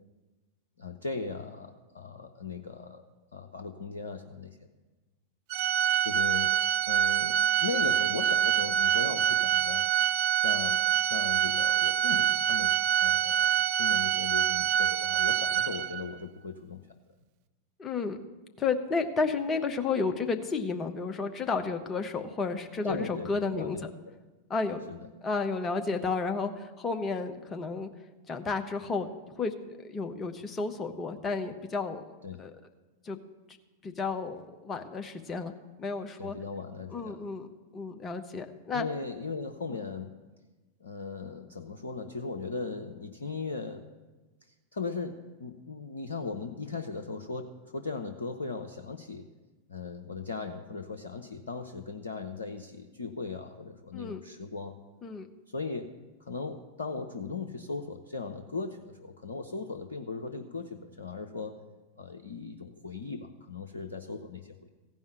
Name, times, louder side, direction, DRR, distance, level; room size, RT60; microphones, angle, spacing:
voice 1, 0.8-3.0 3.3-4.6 5.7-6.6 6.9-9.9 10.4-16.8 22.8-23.9 24.9-25.0 32.2-32.4 36.2-37.3 38.7-40.2 40.8-43.8 44.7-49.2 49.7-54.8 55.5-55.9 56.2-61.6 62.0-64.7, left 4 dB, 70° left, 3 dB, 0.7 m, -38 dB
Organ, 5.5-16.1, right 10 dB, 45° right, 0.3 m, -26 dB
voice 2, 17.8-18.2 18.6-23.8 24.5-24.8 25.2-27.9 28.3-32.5 33.0-33.2 33.8-35.5 35.8-36.4 36.9-37.5 37.7-38.9 53.9-54.2 55.0-55.3, left 4 dB, 20° left, 6 dB, 1.0 m, -32 dB
15.5 x 5.5 x 8.9 m, 1.2 s
figure-of-eight pair, 90°, 0 cm